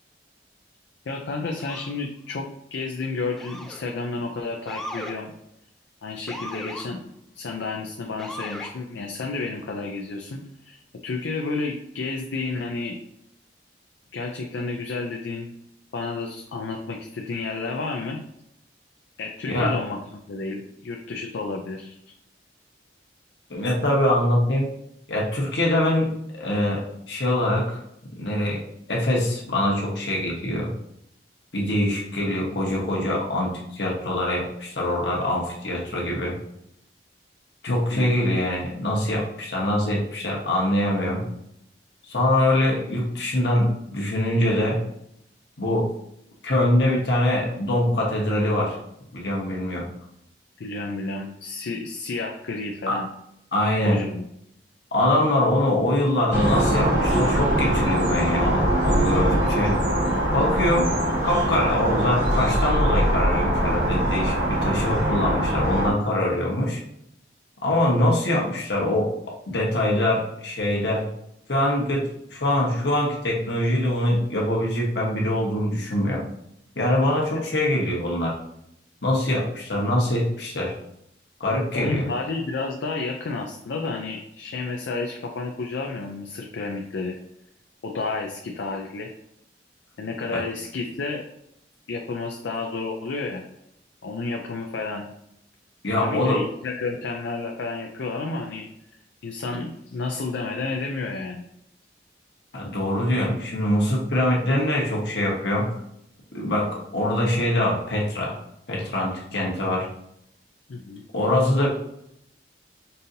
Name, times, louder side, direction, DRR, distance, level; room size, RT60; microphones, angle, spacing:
voice 1, 1.1-5.3 6.0-7.0 7.3-13.0 14.1-15.5 15.9-18.2 19.2-21.9 37.7-38.1 50.6-53.1 53.8-54.3 81.7-87.2 87.8-89.1 90.0-91.2 91.9-93.4 94.0-95.1 96.0-98.7 99.2-101.4 110.7-111.0, left 3 dB, 85° left, 1 dB, 0.4 m, -31 dB
Motor vehicle (road) / Siren, 1.6-2.0 3.4-3.9 4.7-5.2 6.3-6.9 8.2-8.7, equal, ahead, 0.4 m, -37 dB
voice 2, 23.5-24.7 25.1-27.8 28.2-28.6 28.9-30.7 31.5-36.3 37.6-41.2 42.1-44.8 45.6-45.9 46.4-48.8 49.1-49.9 52.9-53.0 53.5-54.0 54.9-59.8 60.3-60.9 61.2-66.8 67.6-69.1 69.5-71.0 71.5-72.0 72.3-76.2 76.8-78.3 79.0-80.7 81.4-82.1 90.3-90.4 95.8-96.4 102.5-105.7 106.3-108.4 108.7-109.9 111.1-111.7, left 1 dB, 70° left, -3 dB, 1.1 m, -23 dB
sound 1, 56.3-65.9, right 1 dB, 80° right, 1.3 m, -22 dB
5.4 x 2.7 x 2.6 m, 0.76 s
head